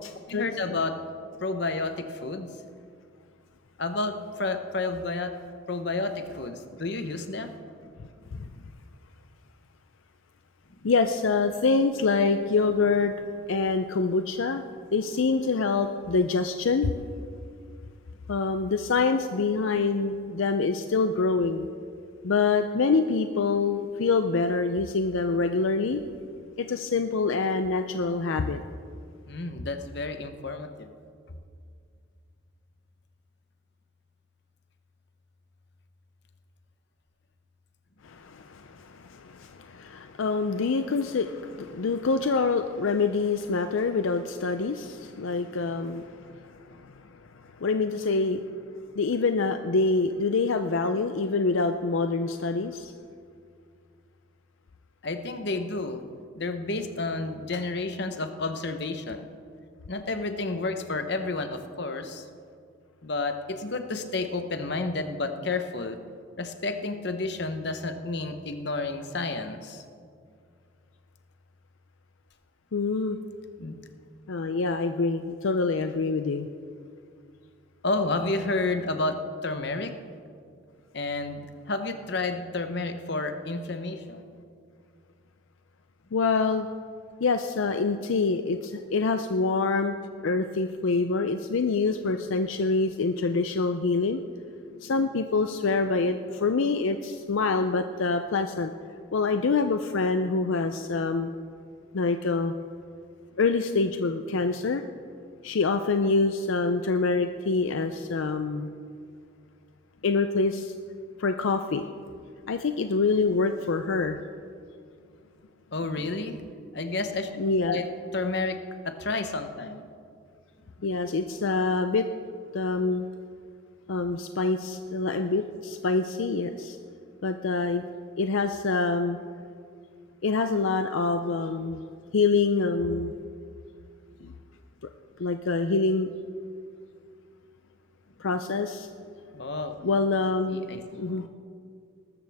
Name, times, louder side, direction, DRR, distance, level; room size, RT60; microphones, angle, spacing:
voice 1, 0.3-1.0 1.4-2.5 3.8-5.3 5.7-7.6 7.9-8.0 8.5-8.6 29.3-30.9 55.0-56.0 56.3-59.3 59.9-62.2 63.0-66.0 66.4-69.8 73.6-73.8 77.8-79.9 80.9-84.3 115.7-116.4 116.7-117.3 117.7-117.9 118.1-118.6 118.8-119.9 139.0-139.1 139.3-139.7 140.5-140.8, left 3 dB, 55° left, 7 dB, 0.9 m, -31 dB
voice 2, 10.8-13.1 13.5-14.6 14.9-16.9 18.3-21.7 22.2-26.0 26.6-28.6 38.0-46.9 47.6-48.4 49.0-52.9 72.7-73.2 74.3-76.5 86.1-86.7 87.2-89.9 90.2-94.2 94.8-98.7 99.1-101.3 101.9-102.5 103.4-104.8 105.4-108.7 110.0-110.8 111.2-111.9 112.5-114.3 117.4-117.8 120.8-122.0 122.5-123.1 123.9-126.8 127.2-127.8 128.2-129.2 130.2-131.8 132.1-133.1 134.2-134.3 135.2-136.1 138.2-138.9 139.8-141.3, left 4 dB, 75° left, 7 dB, 0.5 m, -26 dB
20.0 x 13.0 x 3.5 m, 2.3 s
head